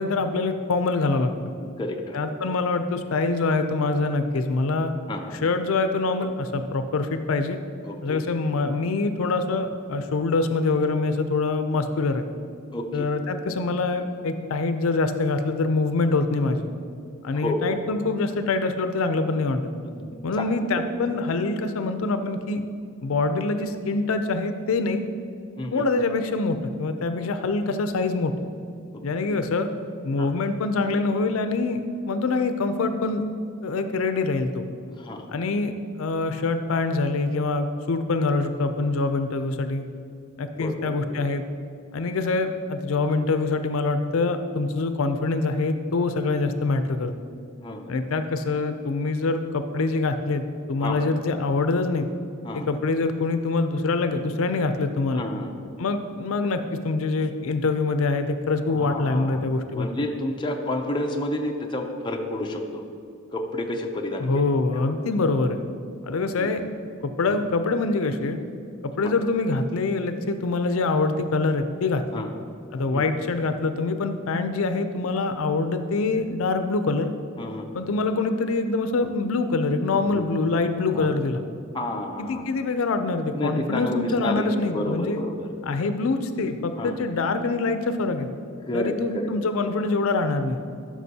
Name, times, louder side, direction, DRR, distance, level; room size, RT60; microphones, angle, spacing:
voice 1, 0.0-1.3 2.1-4.9 5.4-7.6 8.0-12.2 12.9-16.7 17.2-19.7 20.2-22.6 23.0-25.0 25.7-28.3 29.0-29.7 30.0-33.2 33.6-34.6 35.3-35.7 36.0-39.8 40.4-41.4 41.9-47.1 47.9-52.1 52.5-55.2 55.8-59.9 64.2-65.6 66.0-66.7 67.0-68.4 69.0-72.2 72.7-77.1 77.7-81.4 82.2-85.2 85.7-88.3 88.7-90.6, left 3 dB, 75° left, 9 dB, 0.4 m, -25 dB
voice 2, 1.6-2.2 5.1-5.4 7.8-8.2 12.7-13.1 17.3-18.0 19.8-20.4 25.6-25.9 28.9-29.4 30.2-30.3 35.0-35.3 40.6-41.3 47.6-47.9 50.8-51.0 52.4-52.7 55.1-55.5 58.6-59.4 59.7-62.8 63.3-64.4 64.7-65.2 66.1-66.5 67.3-67.4 69.0-69.1 72.1-72.3 72.8-73.1 77.4-77.7 80.1-80.3 80.9-81.1 81.7-82.5 83.3-85.5 86.8-87.0 88.7-89.3, left 1 dB, 20° left, 2 dB, 0.5 m, -31 dB
12.0 x 5.9 x 2.8 m, 2.4 s
head